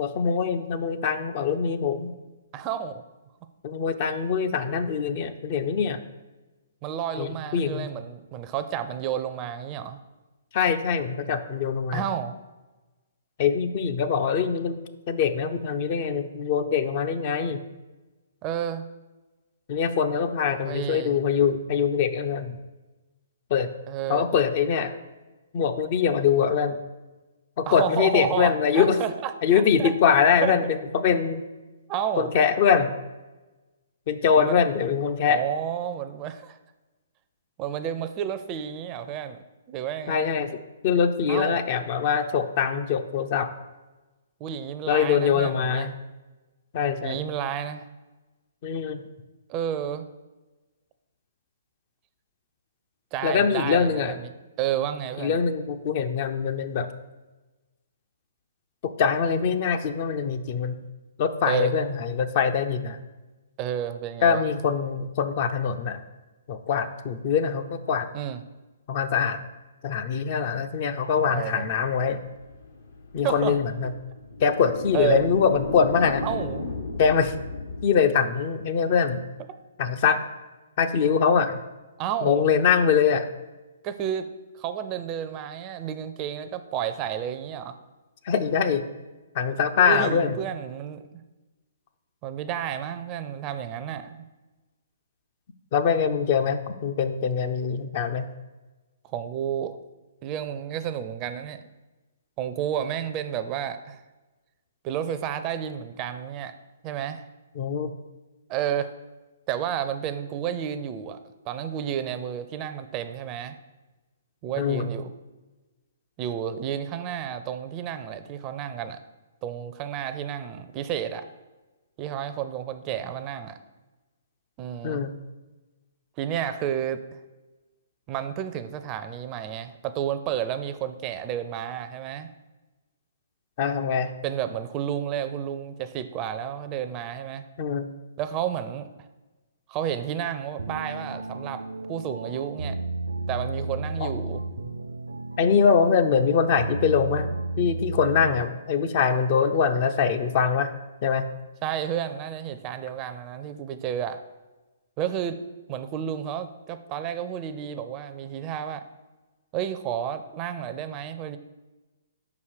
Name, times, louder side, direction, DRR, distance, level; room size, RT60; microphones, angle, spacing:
voice 1, 0.0-2.1 3.6-6.0 7.2-7.9 10.5-12.0 13.4-14.8 15.1-17.6 19.7-22.6 23.5-23.7 24.1-24.9 25.5-26.8 27.6-29.0 29.4-31.4 32.2-32.9 34.1-35.4 40.1-43.5 44.9-45.9 46.7-47.2 48.6-49.0 53.2-54.2 55.2-56.9 58.8-60.7 61.2-63.0 64.2-66.0 66.5-68.1 68.9-69.4 69.8-72.2 73.1-73.9 74.4-76.2 77.0-77.3 77.8-79.2 79.8-80.2 80.8-81.6 82.2-83.3 88.2-88.8 89.3-90.3 95.7-98.3 107.6-107.9 114.6-114.9 124.8-125.1 133.6-134.1 137.6-137.9 144.0-144.1 145.4-147.3 147.6-150.7 151.0-151.3, left 6 dB, 45° left, 9 dB, 0.5 m, -23 dB
voice 2, 2.5-3.0 6.8-10.0 11.9-12.3 18.4-18.8 20.6-21.2 23.9-24.3 27.7-29.9 30.4-30.5 31.9-32.3 34.3-34.6 35.3-36.6 37.6-39.4 39.7-40.2 41.3-41.6 44.4-45.9 47.0-47.9 49.5-50.1 53.1-54.3 54.6-55.4 61.4-61.7 63.6-64.4 68.1-68.4 71.3-71.7 73.2-73.6 74.9-75.2 76.2-76.7 82.0-82.4 83.8-84.3 84.5-87.8 89.8-91.1 92.2-94.2 99.0-99.8 100.2-101.7 102.4-104.0 104.8-106.5 106.8-107.2 108.5-108.9 109.5-111.2 111.5-113.6 114.4-115.1 116.2-119.0 119.4-121.3 122.0-123.6 124.6-125.0 126.2-127.0 128.1-132.3 134.2-137.4 138.2-138.9 139.7-141.6 141.9-142.8 143.3-144.4 151.6-154.2 155.0-155.4 155.7-158.8 159.5-161.4, right 9 dB, 30° right, 11 dB, 0.5 m, -31 dB
sound 1, 71.9-77.8, left 2 dB, 65° left, 1.1 m, -35 dB
sound 2, 140.6-148.7, right 2 dB, 85° right, 0.5 m, -33 dB
5.4 x 4.8 x 6.4 m, 1.2 s
hypercardioid pair, 135°, 0 cm